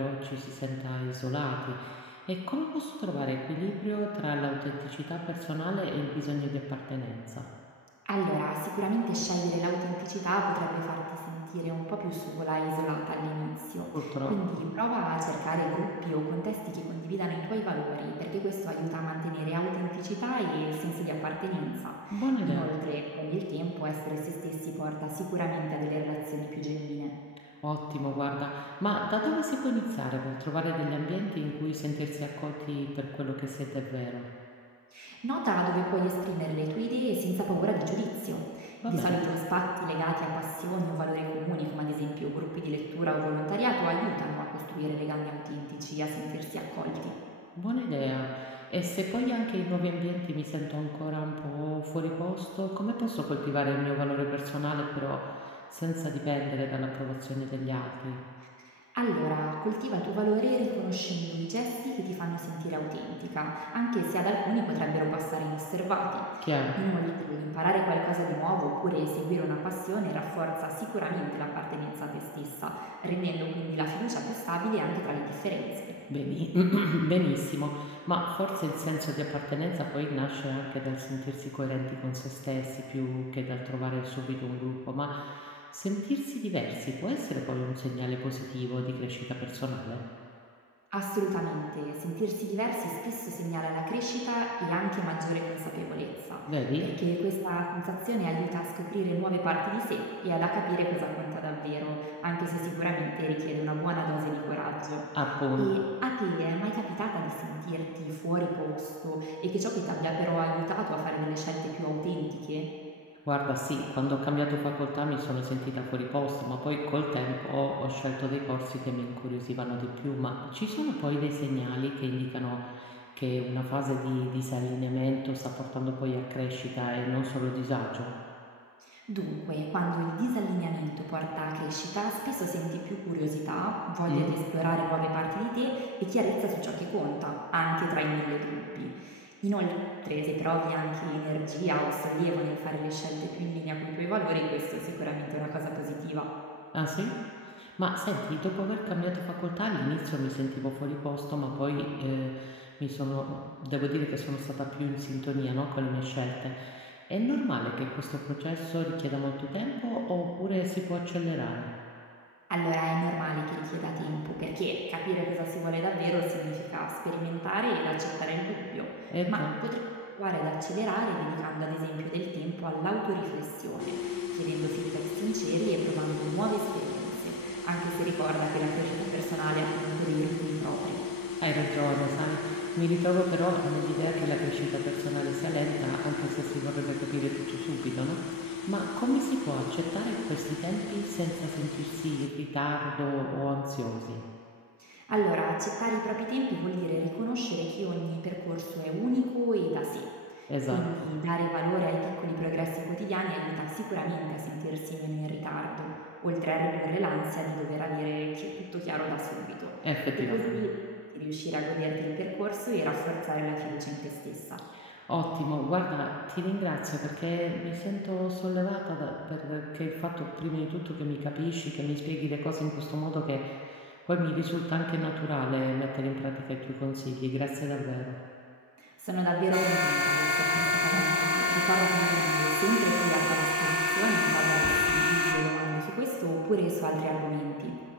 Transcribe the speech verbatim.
ci si senta isolati. E come posso trovare equilibrio tra l'autenticità personale e il bisogno di appartenenza? Allora, sicuramente scegliere l'autenticità potrebbe farti sentire un po' più sola e isolata all'inizio, quindi Purtroppo. prova a cercare gruppi o contesti che condividano i tuoi valori, perché questo aiuta a mantenere autenticità e senso di appartenenza. Buona idea. Inoltre, con il tempo, essere se stessi porta sicuramente a delle relazioni più genuine. Ottimo, guarda, ma da dove si può iniziare per trovare degli ambienti in cui sentirsi accolti per quello che siete davvero? Nota dove puoi esprimere le tue idee senza paura di giudizio. Va Di solito bene. spazi legati a passioni o valori comuni, come ad esempio gruppi di lettura o volontariato, aiutano a costruire legami autentici e a sentirsi accolti. Buona idea. E se poi anche in nuovi ambienti mi sento ancora un po' fuori posto, come posso coltivare il mio valore personale però senza dipendere dall'approvazione degli altri? Allora, coltiva il tuo valore riconoscendo i gesti che ti fanno sentire autentica, anche se ad alcuni potrebbero passare inosservati. Chiaro? Inoltre, imparare qualcosa di nuovo oppure seguire una passione rafforza sicuramente l'appartenenza a te stessa, rendendo quindi la fiducia più stabile anche tra le differenze. Beni- Benissimo, ma forse il senso di appartenenza poi nasce anche dal sentirsi coerenti con se stessi più che dal trovare subito un gruppo, ma sentirsi diversi può essere poi un segnale positivo di crescita personale? Assolutamente, sentirsi diversi spesso segnala la crescita e anche maggiore consapevolezza, Vedi? perché questa sensazione aiuta a scoprire nuove parti di sé e ad a capire cosa conta davvero, anche se sicuramente richiede una buona dose di coraggio. Appunto. E a te è mai capitata di sentirti fuori posto e che ciò che ti abbia però aiutato a fare delle scelte più autentiche? Guarda, sì, quando ho cambiato facoltà mi sono sentita fuori posto, ma poi col tempo ho scelto dei corsi che mi incuriosivano di più, ma ci sono poi dei segnali che indicano che una fase di disallineamento sta portando poi a crescita e non solo disagio? Dunque, quando il disallineamento porta a crescita, spesso senti più curiosità, voglia di Mm? esplorare nuove parti di te e chiarezza su ciò che conta, anche tra i mille gruppi. Inoltre, se provi anche energia o sollievo nel fare le scelte più in linea con i tuoi valori, questo è sicuramente una cosa positiva. Ah sì? Ma senti, dopo aver cambiato facoltà all'inizio mi sentivo fuori posto, ma poi eh, mi sono, devo dire che sono stata più in sintonia, no, con le mie scelte. È normale che questo processo richieda molto tempo oppure si può accelerare? Allora è normale che richieda tempo, perché capire cosa si vuole davvero significa sperimentare ed accettare il dubbio, Eh ma già, potresti provare ad accelerare dedicando ad esempio del tempo all'autoriflessione, chiedendo feedback sinceri e provando nuove esperienze, anche se ricorda che la crescita personale ha comunque dei ritmi propri. hai ragione, sai, mi ritrovo però nell'idea che la crescita personale sia lenta, anche se si vorrebbe capire tutto subito, no? Ma come si può accettare questi tempi senza sentirsi in ritardo o ansiosi? Allora, accettare i propri tempi vuol dire riconoscere che ogni percorso è unico e da sé. Esatto. Quindi dare valore ai piccoli progressi quotidiani aiuta sicuramente a sentirsi meno in ritardo, oltre a ridurre l'ansia di dover avere chi- tutto chiaro da subito. E Effettivamente. così riuscire a goderti il percorso e rafforzare la fiducia in te stessa. Ottimo, guarda, ti ringrazio perché mi sento sollevata da- perché il fatto prima di tutto che mi capisci, che mi spieghi le cose in questo modo che poi mi risulta anche naturale mettere in pratica i tuoi consigli. Grazie davvero. Sono davvero contenta di esserti stata d'aiuto. Ricorda che mi sempre qui a tua disposizione quando avessi dubbi o domande su questo oppure su altri argomenti.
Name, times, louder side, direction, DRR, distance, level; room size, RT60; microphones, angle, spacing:
voice 1, 0.0-7.5 13.9-14.3 22.1-22.6 27.4-34.3 38.8-39.2 47.6-58.2 66.5-66.8 76.1-90.0 96.5-96.9 105.1-105.7 113.3-128.1 134.1-134.3 146.7-147.2 147.4-161.7 169.1-169.6 181.4-194.2 200.5-200.8 209.8-210.5 214.7-228.2, left 1 dB, 15° left, -1 dB, 0.8 m, -32 dB
voice 2, 8.0-27.1 34.9-47.1 58.6-66.5 66.8-75.7 90.9-96.4 96.8-105.0 105.6-112.7 128.9-146.3 162.5-169.4 170.1-181.0 194.8-200.1 200.3-205.9 206.2-209.7 210.3-210.7 211.1-214.6 228.8-237.7, right 1 dB, 40° right, -1 dB, 1.4 m, -31 dB
sound 1, 173.8-192.3, left 7 dB, 55° left, 0.5 m, -35 dB
sound 2, 229.5-235.3, left 2 dB, 10° right, 1.2 m, -27 dB
6.6 x 4.9 x 5.4 m, 2.5 s
cardioid pair, 45°, 42 cm